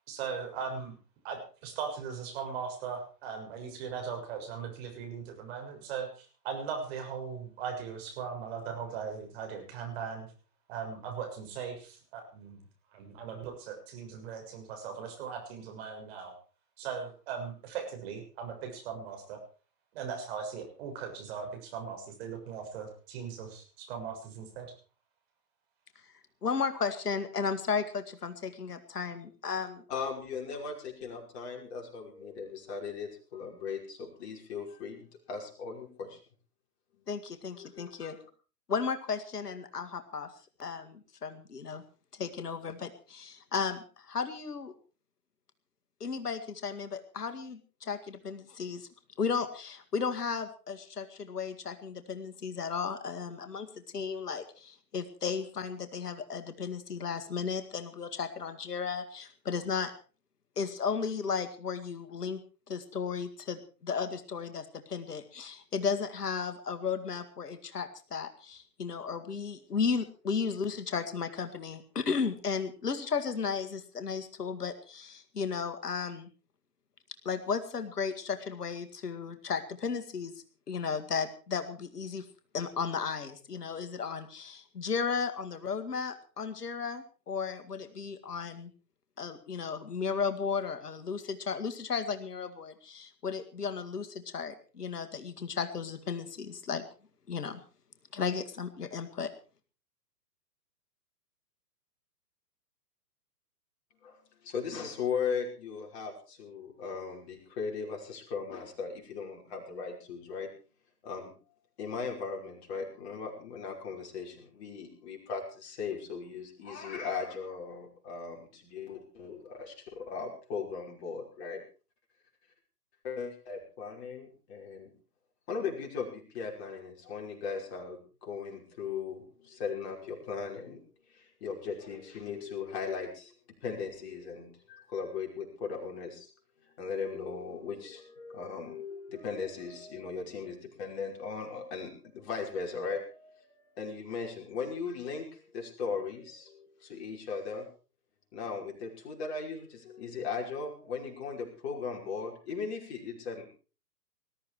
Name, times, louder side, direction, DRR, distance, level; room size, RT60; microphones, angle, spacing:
voice 1, 0.1-1.0 1.2-10.3 10.7-12.6 12.9-16.3 16.8-19.4 19.9-24.7, right 6 dB, 40° right, 4 dB, 6.8 m, -39 dB
voice 2, 26.4-29.8 37.1-38.2 38.7-40.3 40.6-41.8 42.1-44.7 46.0-48.9 49.2-59.9 60.6-62.4 62.7-76.3 77.2-80.3 80.7-82.3 82.5-88.7 89.2-96.8 97.3-97.6 98.1-99.3, left 5 dB, 70° left, 8 dB, 2.2 m, -34 dB
voice 3, 29.9-36.2 37.5-38.3 104.0-104.2 104.4-110.5 111.0-111.3 111.8-121.6 123.0-124.9 125.5-130.8 131.1-133.3 133.6-136.3 136.8-147.7 148.3-153.4, left 5 dB, 40° left, 1 dB, 5.6 m, -38 dB
20.5 x 13.0 x 4.8 m, 0.37 s
figure-of-eight pair, 125°, 49 cm